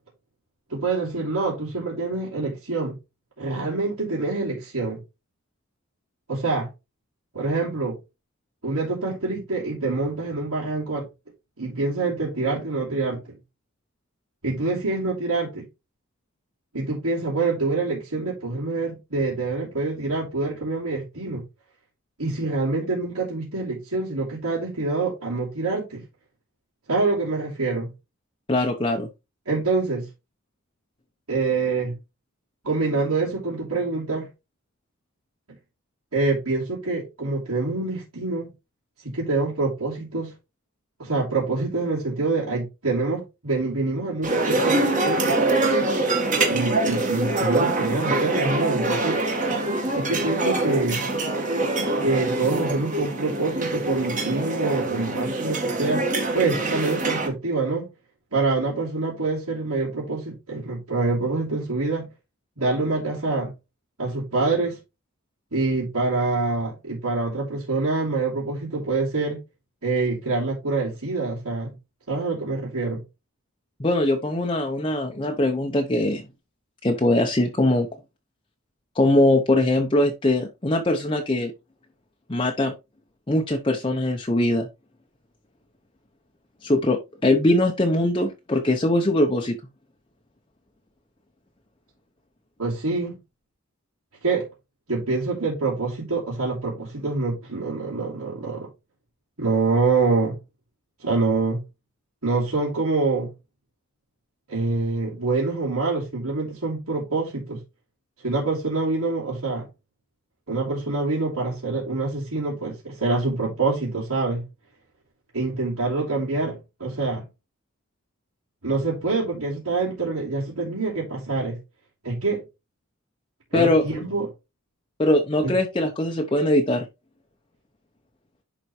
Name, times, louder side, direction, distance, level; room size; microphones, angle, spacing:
voice 1, 0.7-3.0 3.4-5.0 6.3-6.7 7.3-8.0 8.6-11.1 11.6-13.4 14.4-15.6 16.7-21.4 22.2-26.0 26.9-27.9 29.4-30.1 31.3-31.9 32.6-34.3 36.1-38.5 39.1-40.3 41.0-45.4 46.5-49.2 49.9-51.0 52.0-57.9 58.3-62.1 62.6-63.5 64.0-64.8 65.5-69.4 69.8-71.7 72.1-73.0 92.6-93.2 94.2-94.4 94.9-98.7 99.4-100.4 101.0-101.6 102.2-103.3 104.5-107.6 108.2-109.6 110.5-114.4 115.3-117.2 118.6-121.6 122.0-122.4 123.5-124.3 125.4-125.5, right 3 dB, 85° right, 3.2 m, -26 dB
voice 2, 28.5-29.1 73.8-76.2 76.8-77.9 79.0-81.5 82.3-82.7 83.3-84.7 86.6-89.6 123.5-124.0 125.0-126.9, left 1 dB, 25° left, 0.7 m, -21 dB
sound 1, 44.2-57.3, right 2 dB, 35° right, 1.7 m, -24 dB
11.0 x 4.0 x 3.2 m
head